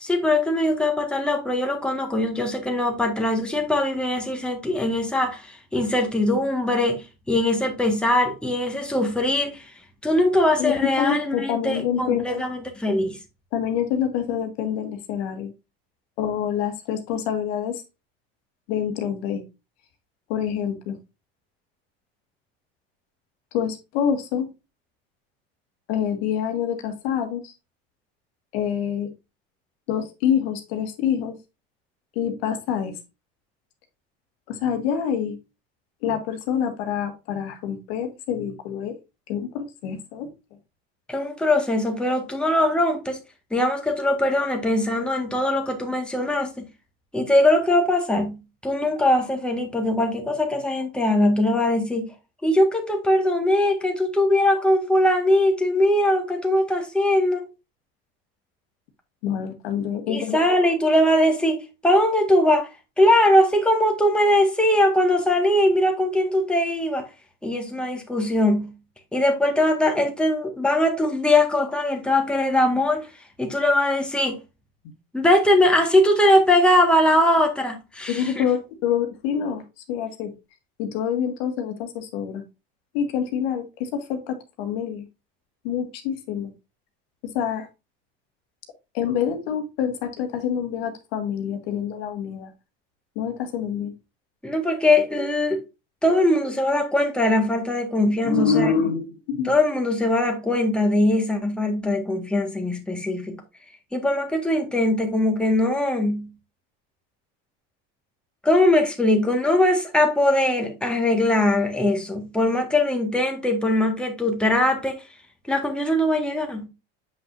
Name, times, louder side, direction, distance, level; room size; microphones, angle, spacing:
voice 1, 0.0-9.7 10.0-13.2 41.1-43.2 43.5-46.6 47.1-48.4 48.6-52.1 52.4-57.4 60.1-62.7 63.0-67.1 67.4-68.7 69.1-73.1 73.4-74.4 75.1-78.5 94.4-95.6 96.0-98.7 99.4-103.4 103.9-106.3 108.4-115.0 115.5-116.7, left 1 dB, 5° left, 1.6 m, -21 dB
voice 2, 10.6-12.4 13.5-15.5 16.2-17.8 18.7-19.4 20.3-21.0 23.5-24.5 25.9-27.5 28.5-29.1 29.9-31.3 32.2-33.0 34.5-35.4 36.0-38.9 39.3-40.3 59.2-60.4 78.1-80.3 80.8-82.4 82.9-85.1 85.6-86.5 87.3-87.7 88.9-92.5 93.2-93.9 98.2-99.5, left 8 dB, 75° left, 1.8 m, -26 dB
7.9 x 5.5 x 2.6 m
supercardioid pair, 105°, 31 cm